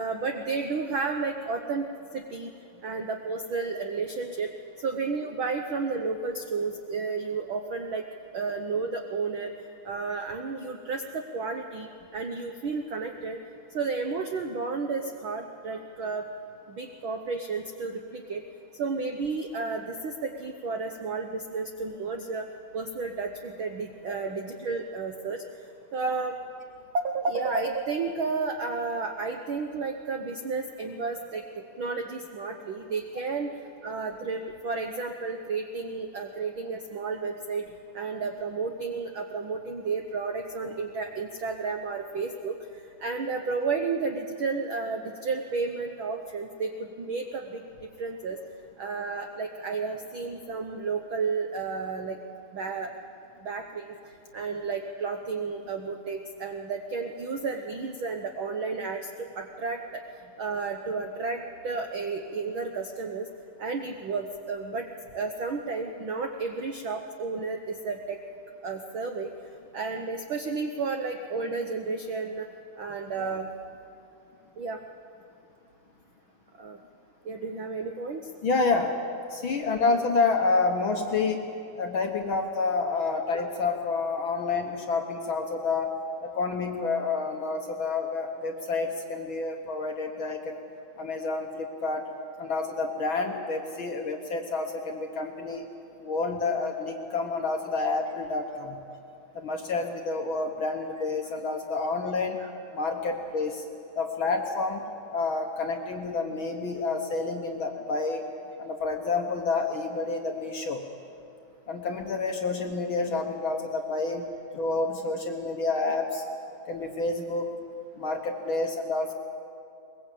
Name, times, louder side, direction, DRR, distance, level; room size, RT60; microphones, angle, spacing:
voice 1, 0.0-1.9 2.1-2.5 2.8-4.5 4.8-8.0 8.3-9.5 9.8-13.4 13.7-16.3 16.7-18.4 18.8-22.4 22.7-25.4 25.9-26.3 26.9-33.5 33.8-37.7 37.9-47.6 48.0-48.4 48.8-52.2 52.5-52.9 53.4-59.1 59.4-60.0 60.4-63.3 63.6-64.9 65.1-68.2 68.6-69.3 69.7-72.5 72.8-73.6 74.6-74.8 76.6-76.8 77.2-78.3 79.9-80.0 102.4-102.5, right 4 dB, 70° right, 4 dB, 1.2 m, -32 dB
voice 2, 78.4-78.9 79.3-81.5 81.7-85.9 86.2-90.6 91.0-92.1 92.4-95.6 96.0-98.8 99.3-102.4 102.7-103.6 103.9-104.8 105.1-108.2 108.6-110.8 111.7-114.3 114.5-116.2 116.7-117.5 118.0-119.1, left 3 dB, 55° left, 3 dB, 1.6 m, -29 dB
21.5 x 21.0 x 8.4 m, 2.6 s
omnidirectional pair, 3.5 m